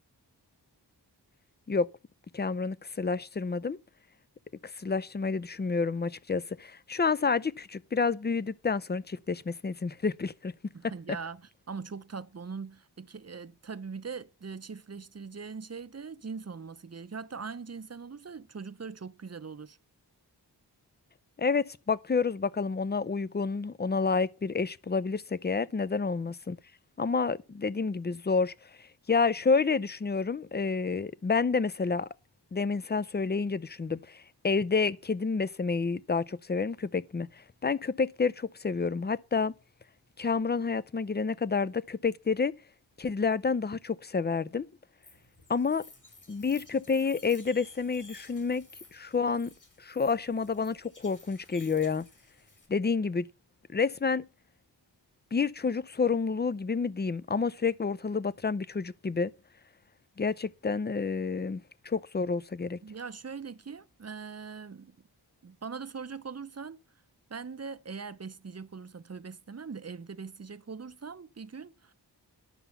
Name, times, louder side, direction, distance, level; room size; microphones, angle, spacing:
voice 1, 2.3-3.8 4.6-10.5 21.4-26.6 27.0-28.5 29.1-32.1 32.5-39.5 40.2-42.5 43.0-44.7 45.5-45.8 46.3-48.6 48.9-52.1 52.7-53.3 53.7-54.2 55.3-59.3 60.2-62.8, left 4 dB, 25° left, 0.5 m, -29 dB
voice 2, 10.7-11.4 11.7-19.8 62.8-65.1 65.4-66.8 67.3-71.9, right 5 dB, 35° right, 0.7 m, -41 dB
sound 1, 45.0-52.7, left 2 dB, 45° left, 3.0 m, -54 dB
11.5 x 5.5 x 7.0 m
wide cardioid pair, 70°, 42 cm